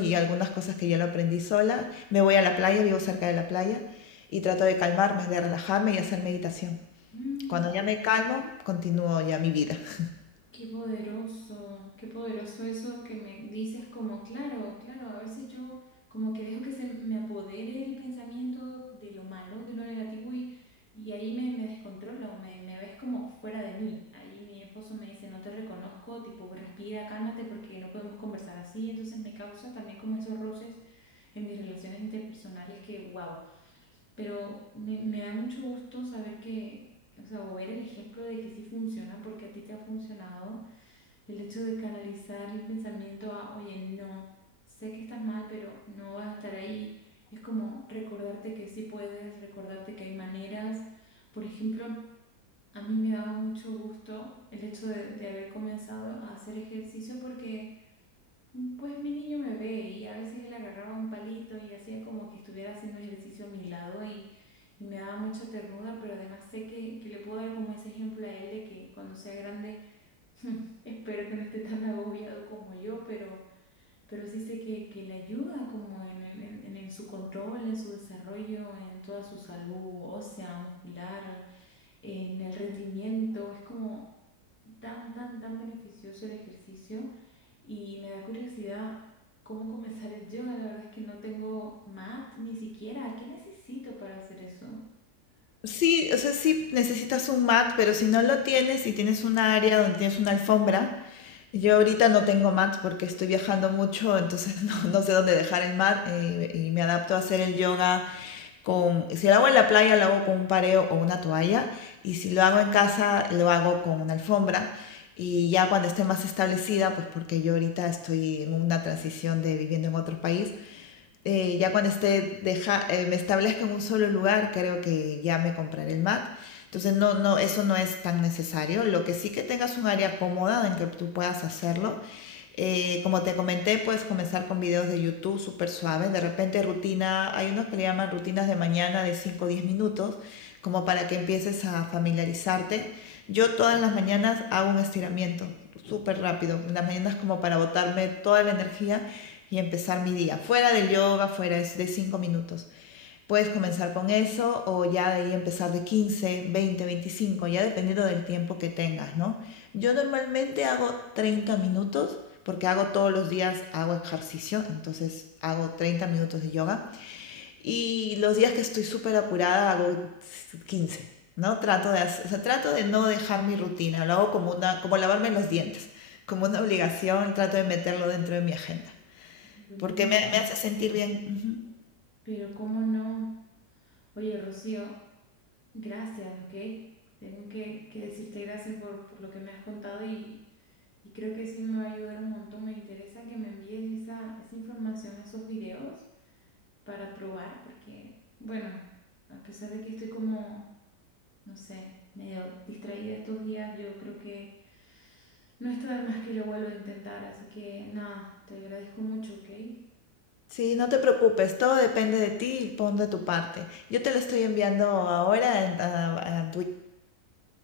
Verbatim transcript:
y algunas cosas que ya lo aprendí sola. Me voy a la playa, vivo cerca de la playa y trato de calmarme, de relajarme y hacer meditación. Cuando ya me calmo, continúo ya mi vida. Qué poderoso, qué poderoso eso que me dices, como claro, claro, a veces yo como que dejo que se me apodere el pensamiento de lo malo, de lo negativo y, y ahí me, me descontrolo, me, me ves como fuera de mí. Ahí mi esposo me dice, no te reconozco, tipo, respira, cálmate porque no podemos conversar así. Entonces me causa también como esos roces en mis relaciones interpersonales que, wow. Pero me, me da mucho gusto saber que, o sea, o ver el ejemplo de que sí funciona, porque a ti te ha funcionado el hecho de canalizar el pensamiento a, oye, no, sé que estás mal, pero no vas a estar ahí. Es como recordarte que sí puedes, recordarte que hay maneras. Por ejemplo, a mí me daba mucho gusto el hecho de, de haber comenzado a hacer ejercicio porque pues mi niño me ve y a veces él agarraba un palito y hacía como que estuviera haciendo ejercicio a mi lado y, y me daba mucha ternura, pero además sé que, que le puedo dar como ese ejemplo a él de que cuando sea grande espero que no esté tan agobiado como yo, pero, pero sí sé que, que le ayuda como en, en, en, en su control, en su desarrollo, en toda su salud ósea, muscular, en el rendimiento. Es como tan, tan, tan beneficioso el ejercicio y me da curiosidad cómo comenzar el yoga. La verdad es que no tengo mat ni siquiera. ¿Qué necesito para hacer eso? Sí, o sea, sí necesitas un mat, pero si no lo tienes y tienes una área donde tienes una alfombra, yo ahorita no tengo mat porque estoy viajando mucho, entonces no, no sé dónde dejar el mat eh, y me adapto a hacer el yoga con, si lo hago en la playa lo hago con un pareo o una toalla, y si lo hago en casa lo hago con una alfombra, y ya cuando esté más establecida, pues porque yo ahorita estoy en una transición de viviendo en otro país, eh, ya cuando esté deja, eh, me establezca en un solo lugar, creo que ya me compraré el mat. Entonces no, no, eso no es tan necesario. Lo que sí, que tengas un área cómoda en que tú puedas hacerlo. Eh, como te comenté, puedes comenzar con videos de YouTube súper suaves. De repente rutina, hay unos que le llaman rutinas de mañana de cinco o diez minutos, como para que empieces a familiarizarte. Yo todas las mañanas hago un estiramiento súper rápido. En las mañanas como para botarme toda la energía y empezar mi día. Fuera del yoga, fuera es de cinco minutos. Puedes comenzar con eso o ya de ahí empezar de quince, veinte, veinticinco, ya dependiendo del tiempo que tengas, ¿no? Yo normalmente hago treinta minutos porque hago todos los días, hago ejercicio, entonces hago treinta minutos de yoga. Y los días que estoy súper apurada hago quince, ¿no? Trato de, hacer, o sea, trato de no dejar mi rutina, lo hago como, una, como lavarme los dientes, como una obligación, trato de meterlo dentro de mi agenda, porque me, me hace sentir bien. Uh-huh. Pero cómo no. Oye, Rocío, gracias, ¿ok? Tengo que, que decirte gracias por, por lo que me has contado y, y creo que sí me va a ayudar un montón. Me interesa que me envíes esa, esa información, esos videos para probar, porque, bueno, a pesar de que estoy como, no sé, medio distraída estos días, yo creo que no está de más que lo vuelva a intentar, así que nada, te agradezco mucho, ¿ok? Sí, no te preocupes, todo depende de ti y pon de tu parte. Yo te lo estoy enviando ahora a, a, a tu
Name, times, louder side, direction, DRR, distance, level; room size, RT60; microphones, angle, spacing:
voice 1, 0.0-6.8 7.5-10.1 95.6-121.0 121.2-145.6 145.8-162.2 162.5-171.1 171.4-178.8 179.2-179.5 179.8-181.7 210.5-216.6, left 8 dB, 90° left, 7 dB, 1.3 m, -26 dB
voice 2, 7.1-7.8 10.5-15.8 16.1-20.6 20.9-33.9 34.2-36.9 37.2-44.2 44.8-46.9 47.3-52.0 52.7-57.7 58.5-69.8 70.4-73.4 74.1-84.0 84.6-89.0 89.4-94.9 179.4-180.1 182.2-183.3 184.1-185.0 185.7-186.8 187.2-190.4 191.1-196.0 196.9-198.1 198.4-198.8 199.3-200.6 201.5-209.8, right 1 dB, 5° left, -3 dB, 1.4 m, -38 dB
8.3 x 6.4 x 3.2 m, 0.89 s
omnidirectional pair, 1.8 m